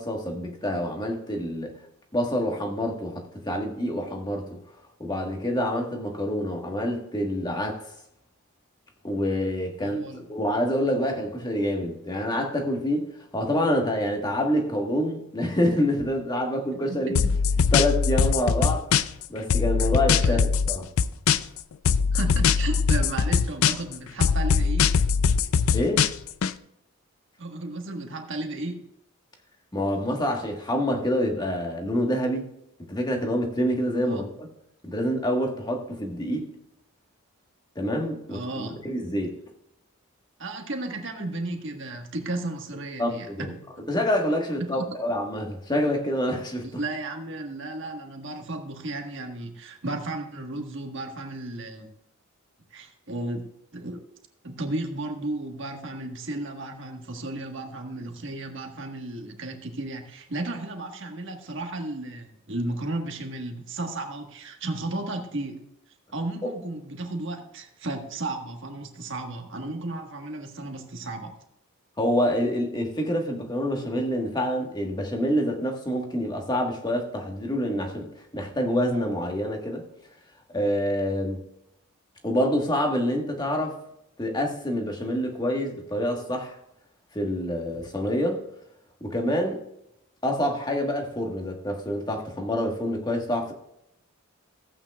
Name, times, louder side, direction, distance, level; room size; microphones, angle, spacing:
voice 1, 0.0-1.8 2.1-4.6 5.0-7.9 9.0-17.2 17.7-18.9 19.3-20.9 25.7-26.1 29.7-32.5 32.9-34.5 34.8-36.5 37.7-39.4 43.0-43.5 43.9-46.8 66.4-66.5 72.0-79.9 80.5-81.4 82.2-83.8 84.2-86.6 87.1-88.4 89.0-89.6 90.2-93.5, equal, 20° left, 1.4 m, -27 dB
voice 2, 9.8-10.2 20.2-20.4 22.1-24.9 27.4-28.8 34.1-34.2 38.3-38.8 40.4-43.5 46.6-51.9 52.7-54.0 54.4-65.6 66.1-71.4, right 2 dB, 55° right, 1.5 m, -34 dB
sound 1, 17.2-19.2 19.5-21.6 21.9-23.9 24.2-26.5, left 6 dB, 70° left, 0.4 m, -21 dB
15.5 x 8.6 x 2.3 m
head